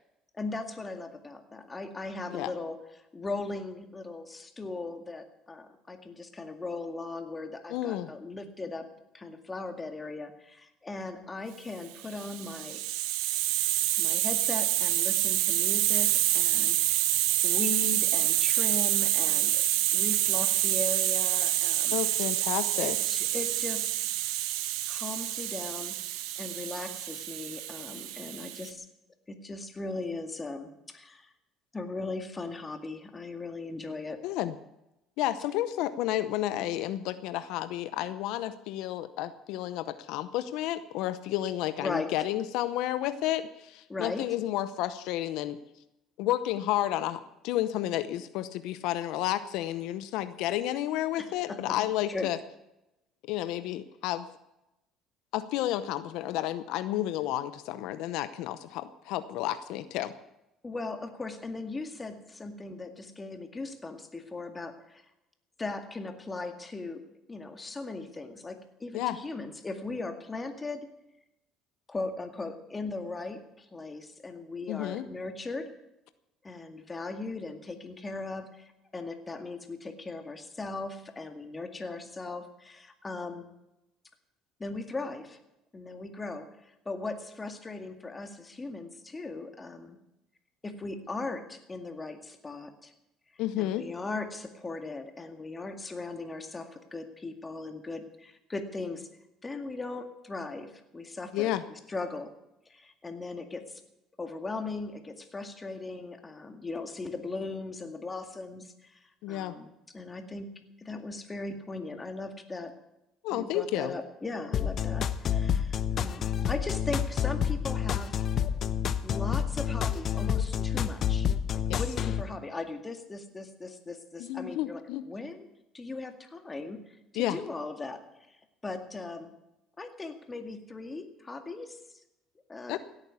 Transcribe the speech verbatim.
And that's what I love about that. I, I have yeah. a little rolling little stool that uh, I can just kind of roll along where the, I've mm. got a lifted up kind of flower bed area. And I can put on my my headset and listen to music and weed and trim and refluff the area. Um, oh, fantastic. It, it just calms me down and relaxes me. Um, and I just... It just really is um, a really fun hobby. I really enjoy it. Good. Yeah. Sometimes for, when I when I am looking at a hobby, I want to feel a feeling of accomplishment or a feeling like I'm right. getting somewhere with it. Right. Nothing is more frustrating than working hard on a, doing something that is supposed to be fun and relaxing, and you're just not getting anywhere with it. But I like to, you know, maybe have a feeling of accomplishment or that I'm I'm moving along to somewhere, then that can also help help relax me too. Well, of course. And then you said something that just gave me goosebumps before about that can apply to, you know, so many things, like even yeah. to humans. If we are planted, quote unquote, in the right place and we mm-hmm. are nurtured and valued and taken care of, and if that means we take care of ourselves and we nurture ourselves, um, then we thrive and then we grow. But what's frustrating for us as humans too, um, if we aren't in the right spot mm-hmm. and we aren't supported and we aren't surrounding ourselves with good people and good good things, then we don't thrive. We suffer, yeah. we struggle. And then it gets overwhelming, it gets frustrating. Um, you don't see the blooms and the blossoms. Yeah. Um, and I think that was very poignant. I loved that. Oh, you thank you. Yeah, I love that. I just think some people have lots of hobbies, almost too much. Yes. What do you do for a hobby? I do this, this, this, this, this, this. I mean, you're like, when do you have time to yeah. do all of that? But um, I think maybe three hobbies uh,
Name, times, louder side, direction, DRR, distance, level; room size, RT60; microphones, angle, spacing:
voice 1, 0.3-2.8 3.1-12.8 13.6-17.1 17.4-22.0 22.7-23.9 24.9-26.0 26.4-28.9 29.3-31.3 31.7-34.2 41.8-42.1 43.9-44.3 51.2-51.8 52.1-52.3 60.6-65.0 65.6-67.0 67.3-70.9 71.9-75.7 76.4-83.5 84.6-85.4 85.7-90.0 90.6-92.9 93.6-99.1 99.4-102.3 102.7-103.8 104.2-110.5 110.8-112.7 113.3-118.2 119.0-121.3 121.7-125.5 125.7-128.0 128.3-128.4 128.6-129.3 129.8-131.8 132.5-132.8, left 3 dB, 20° left, 6 dB, 2.1 m, -38 dB
voice 2, 7.7-8.1 21.9-23.0 34.2-34.5 35.2-45.6 46.2-52.4 53.3-54.2 55.3-60.1 68.9-69.2 74.7-75.1 93.4-93.8 101.3-101.6 109.2-109.5 113.2-113.9 121.7-121.8 124.2-125.0 127.2-127.4 132.7-132.8, left 13 dB, 80° left, 12 dB, 0.8 m, -31 dB
Hiss, 12.0-28.7, right 14 dB, 90° right, 1.1 m, -27 dB
sound 1, 114.5-122.2, left 8 dB, 50° left, 0.9 m, -28 dB
16.5 x 9.1 x 8.3 m, 0.90 s
cardioid pair, 110°, 0 cm